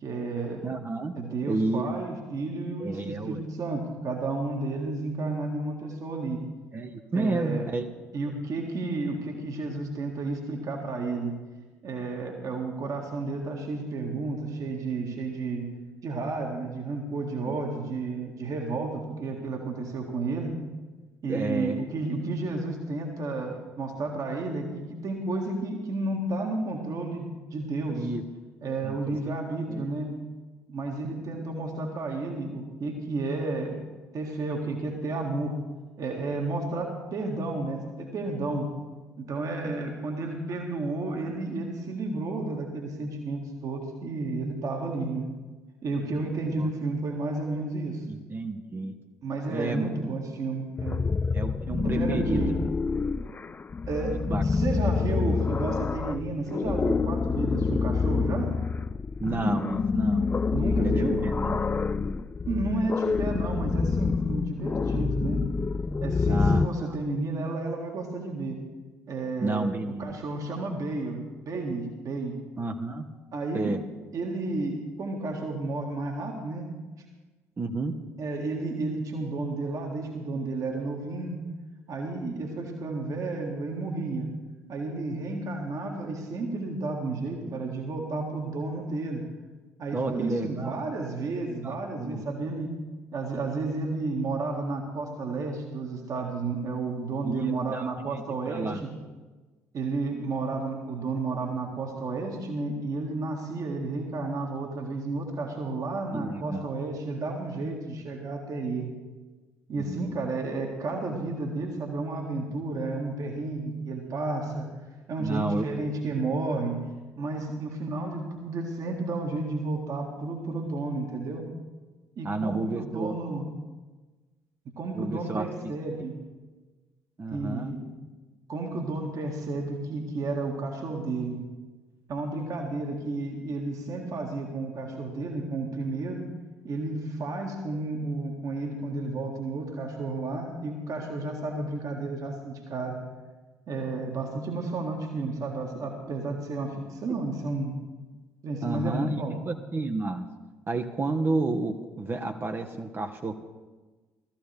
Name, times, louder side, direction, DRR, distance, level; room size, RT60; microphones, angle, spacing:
voice 1, 0.0-0.7 1.2-6.4 7.1-7.7 8.1-11.4 11.8-15.7 16.0-20.6 21.2-28.1 28.6-30.1 30.7-33.8 34.1-35.6 36.0-38.7 39.2-45.3 45.8-48.0 49.2-51.0 51.8-52.6 53.9-54.2 54.4-58.5 60.5-61.2 62.5-65.5 66.0-68.6 69.1-69.7 70.0-72.4 73.3-73.8 74.1-76.8 78.2-81.4 81.9-84.3 84.7-89.2 89.8-92.7 93.1-98.7 99.7-108.9 109.7-114.7 115.1-116.8 117.2-121.5 122.2-123.5 124.8-126.2 127.3-127.8 128.5-131.4 132.1-136.2 136.6-143.0 143.7-147.8 148.4-149.4, right 3 dB, 45° right, 1 dB, 1.9 m, -32 dB
voice 2, 0.6-1.1 1.5-1.9 2.8-3.4 6.7-7.9 17.4-17.6 21.3-21.8 27.9-28.2 28.8-29.2 29.7-29.9 46.6-46.7 48.1-48.9 49.5-50.1 51.3-52.7 52.9-53.1 54.1-54.8 59.2-60.3 60.8-60.9 61.2-61.8 66.3-67.0 69.4-70.2 72.6-73.1 73.5-73.8 77.6-77.9 87.4-87.6 89.9-90.8 91.6-92.2 97.2-97.9 98.4-98.8 106.1-106.7 109.8-110.2 115.2-115.7 122.2-123.1 124.9-125.7 127.2-127.7 147.1-147.2 148.6-150.2 150.7-153.3, right 3 dB, 30° right, 5 dB, 1.1 m, -31 dB
Deep zombie rumble, 50.8-66.7, left 4 dB, 20° left, 0.4 m, -27 dB
18.0 x 14.0 x 3.4 m, 1.2 s
figure-of-eight pair, 50°, 8 cm